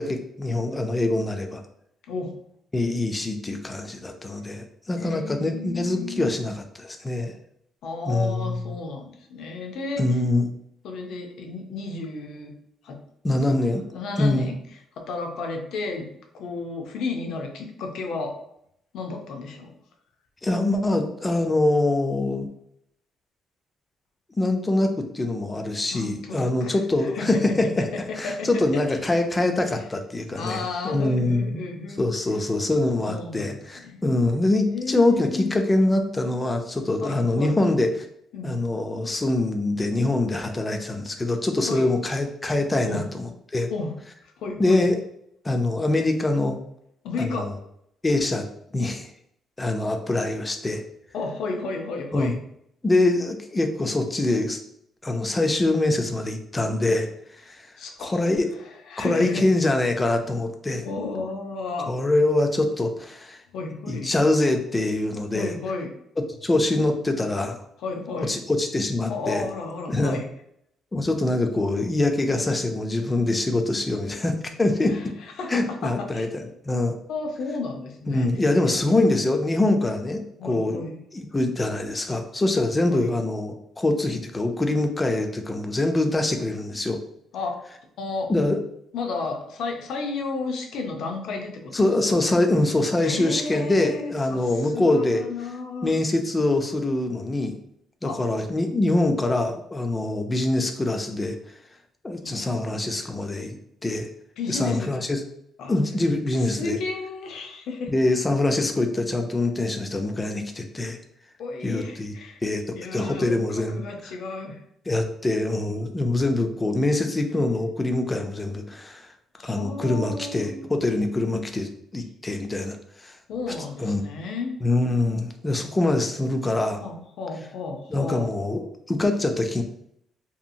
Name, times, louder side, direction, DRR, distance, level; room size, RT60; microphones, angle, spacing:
voice 1, 0.0-1.6 2.7-6.5 6.8-7.3 8.1-8.6 10.0-10.5 13.2-13.8 14.2-14.5 20.4-22.5 24.4-27.9 28.2-31.6 32.0-37.9 38.4-43.7 44.6-45.0 45.4-46.6 47.2-47.5 48.0-48.4 48.7-49.1 49.6-50.8 52.1-52.3 52.8-54.6 55.0-57.1 57.4-57.7 58.0-58.5 59.0-60.8 61.9-63.4 63.9-65.5 66.4-67.6 68.2-69.4 69.9-70.2 70.9-75.1 75.5-76.9 78.1-80.8 81.1-87.0 88.3-88.6 91.7-95.2 95.8-97.5 98.0-101.4 102.0-104.1 104.5-105.2 105.7-106.8 107.9-111.0 111.6-112.1 112.4-112.6 112.9-113.8 114.9-119.1 119.4-123.2 123.8-124.0 124.6-126.8 127.9-129.6, left 2 dB, 15° left, 5 dB, 0.4 m, -24 dB
voice 2, 5.0-6.3 7.8-10.0 10.8-12.5 12.8-13.0 13.4-13.6 13.9-14.6 15.0-18.3 18.9-19.7 25.9-27.4 27.8-28.8 29.7-29.8 30.3-32.1 33.0-34.0 34.7-35.5 37.0-37.6 38.3-38.6 41.7-41.9 42.8-43.0 43.7-44.0 44.2-44.9 47.0-47.5 51.1-52.4 57.8-58.2 58.6-59.5 60.8-61.9 63.5-64.1 65.3-65.9 67.8-68.3 69.1-70.3 74.9-76.3 77.1-78.3 78.7-78.8 80.4-81.0 82.9-83.1 87.3-87.6 88.0-88.3 88.9-91.7 92.1-92.2 93.0-95.9 98.0-98.2 102.2-102.4 104.4-105.0 105.6-105.8 106.4-108.1 111.4-112.4 112.7-114.6 119.4-120.7 123.3-124.6 126.8-128.3, left 3 dB, 75° left, 3 dB, 0.5 m, -33 dB
2.8 x 2.3 x 2.6 m, 0.74 s
cardioid pair, 125°, 0 cm